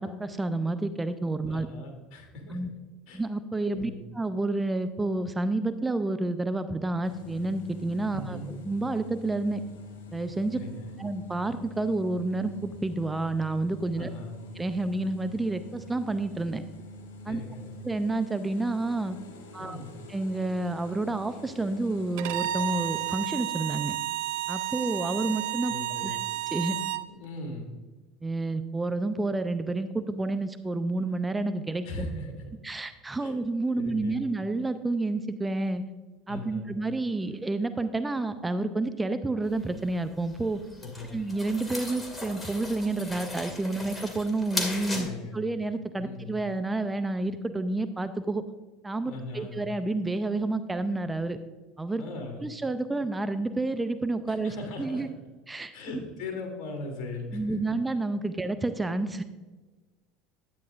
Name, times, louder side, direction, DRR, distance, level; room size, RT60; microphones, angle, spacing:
voice 1, 0.0-1.7 2.5-2.7 3.1-9.6 10.1-10.6 11.0-14.1 14.6-16.6 17.3-17.4 17.8-19.2 19.5-19.8 20.1-24.0 24.5-25.7 26.0-26.2 26.5-26.8 28.2-32.0 32.6-35.8 36.3-40.6 41.1-45.1 45.3-48.4 48.8-51.4 51.8-52.0 52.4-55.1 55.5-55.7 57.3-59.2, right 2 dB, 15° right, 10 dB, 0.5 m, -29 dB
voice 2, 1.5-2.7 3.1-3.2 3.7-4.0 8.1-8.5 10.5-10.9 13.9-14.4 17.3-17.8 19.6-20.0 25.7-26.2 27.0-27.7 31.8-32.4 33.1-33.3 33.7-34.3 36.3-36.8 40.8-41.2 44.9-45.5 46.0-46.3 49.1-49.6 52.0-52.5 54.3-55.0 55.7-57.7, left 3 dB, 55° left, 1 dB, 2.8 m, -39 dB
sound 1, 7.0-23.2, left 2 dB, 80° left, 2.5 m, -46 dB
Bowed string instrument, 22.2-27.1, right 15 dB, 70° right, 0.4 m, -31 dB
sound 2, 39.4-45.0, left 2 dB, 15° left, 2.1 m, -37 dB
11.0 x 9.2 x 2.5 m, 1.2 s
hypercardioid pair, 80°, 0 cm